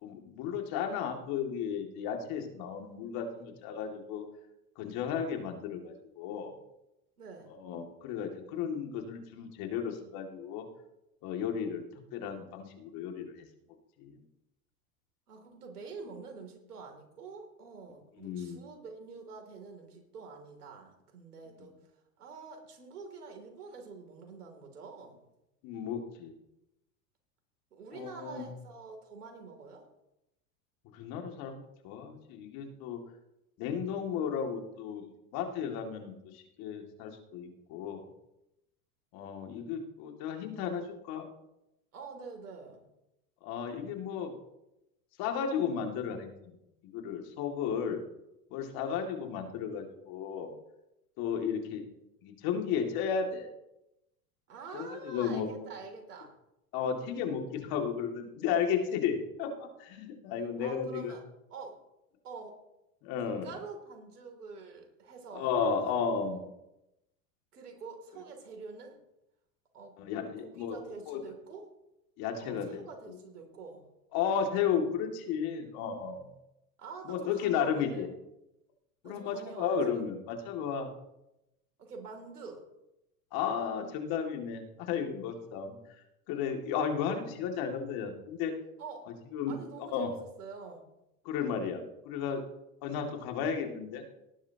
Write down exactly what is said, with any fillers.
어 물로 짜나 그 위에 이제 야채에서 나오는 물 같은 거 짜 가지고 건조하게 만들어 가지고 네. 어 그래 가지고 그런 것을 주로 재료로 써 가지고 어 요리를 특별한 방식으로 요리를 해서 먹지. 아 그럼 또 매일 먹는 음식도 아니고 어 뭐 주 음. 메뉴가 되는 음식도 아니다. 근데 또 음. 아 중국이랑 일본에서도 먹는다는 거죠? 음 먹지. 어 우리나라에서 더 많이 먹어요? 우리나라 사람들 좋아하지. 이게 또 냉동무라고 또 마트에 가면은 또 쉽게 살 수도 있고 어 이게 뭐 내가 힌트 하나 줄까? 어 네네. 아 이게 뭐 싸 가지고 만들어 하여튼. 이거를 속을 뭘 싸 가지고 만들어 가지고 또 이렇게 이 전기에 쪄야 돼. 쪄 아 가지고 뭐 알겠다, 알겠다. 어 튀겨 먹기도 하고 그러는데 이제 알겠지? 아이고 어 내가 지금 그러면 어 어 어. 밀가루 반죽을 어 해서 어. 그리고 그래 속의 재료는 어 어 야 야 뭐 고기가 될 뭐 수도 있고 어 야채가 되고. 새우가 될 수도 있고. 어 새우 그렇지. 어어. 아 나 뭐 넣기 벌써 나름이지. 정답을 어 그럼 한번 맞춰 봐 잠깐만요. 저기 그러면. 맞춰 봐. 오케이 만두. 아 정답이네. 아이고 참. 그래 야 이거 하니까 시간 잘 간다 야. 근데 어 어 지금 아니 너무 어 재밌었어요. 그럴 말이야. 그래가 아 나 또 가 봐야겠는데.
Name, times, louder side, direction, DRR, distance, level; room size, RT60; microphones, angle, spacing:
voice 1, 0.0-4.2 4.8-6.6 7.6-10.6 11.2-11.8 12.1-13.5 14.0-14.2 18.2-18.6 25.6-26.3 27.9-28.5 30.9-33.0 33.6-35.1 35.3-38.1 39.1-41.3 43.4-44.3 45.2-46.6 46.9-48.0 48.5-50.5 51.2-51.8 52.2-53.5 54.7-55.5 56.7-61.1 63.0-63.5 65.3-66.4 70.0-70.8 71.1-71.2 72.2-72.8 74.1-76.3 77.0-78.1 79.0-80.9 83.3-85.7 86.3-88.5 89.3-89.5 89.9-90.1 91.2-92.4 92.8-94.0, left 7 dB, 50° left, 3 dB, 2.5 m, -34 dB
voice 2, 7.2-7.5 15.3-21.7 22.2-25.2 27.7-29.9 41.9-42.8 54.5-56.3 60.6-61.2 61.5-61.8 62.2-62.6 63.1-65.5 65.8-66.0 67.5-69.0 69.7-69.9 70.4-71.6 72.4-73.9 76.8-78.1 79.0-80.0 81.8-82.6 88.8-89.0 89.5-90.8, right 4 dB, 85° right, 4 dB, 3.1 m, -46 dB
18.5 x 10.0 x 2.9 m, 0.89 s
hypercardioid pair, 95°, 45 cm